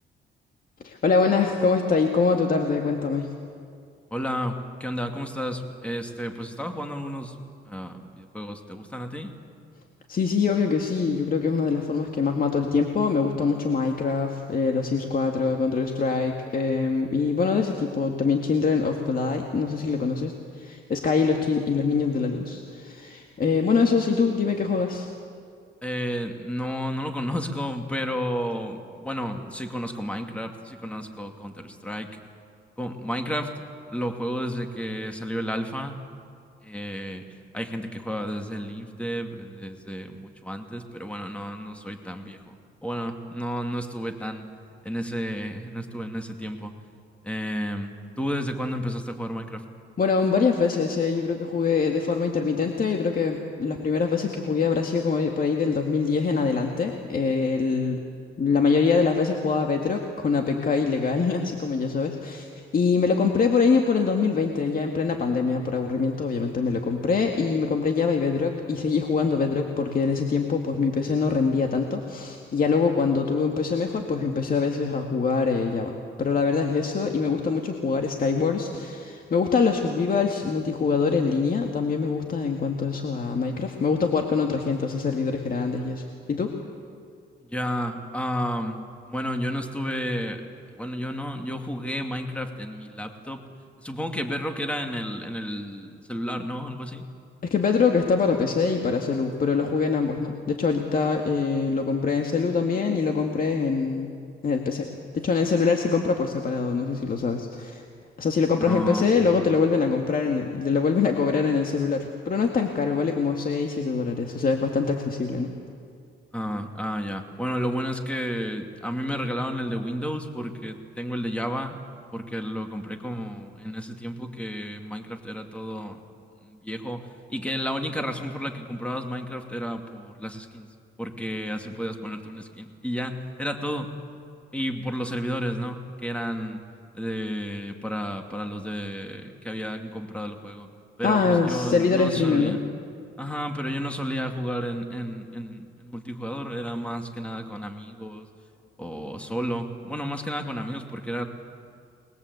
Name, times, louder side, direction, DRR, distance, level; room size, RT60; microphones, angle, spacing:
voice 1, 0.8-3.3 10.1-25.1 50.0-58.0 58.4-86.5 97.4-104.1 104.4-104.9 105.1-107.8 108.2-115.5 141.0-142.6, left 5 dB, 45° left, 3 dB, 2.0 m, -24 dB
voice 2, 4.1-7.4 7.6-9.3 25.8-32.1 32.8-36.0 36.6-42.6 42.8-44.5 44.8-46.7 47.2-49.6 87.5-88.8 89.1-90.4 90.8-93.4 93.8-97.0 108.6-109.2 116.3-121.8 122.1-126.0 126.4-130.7 131.0-133.9 134.5-136.6 136.9-140.7 141.0-142.6 143.2-148.3 148.8-151.3, equal, 5° left, 4 dB, 2.5 m, -32 dB
28.5 x 21.5 x 8.2 m, 2.3 s
cardioid pair, 90°, 20 cm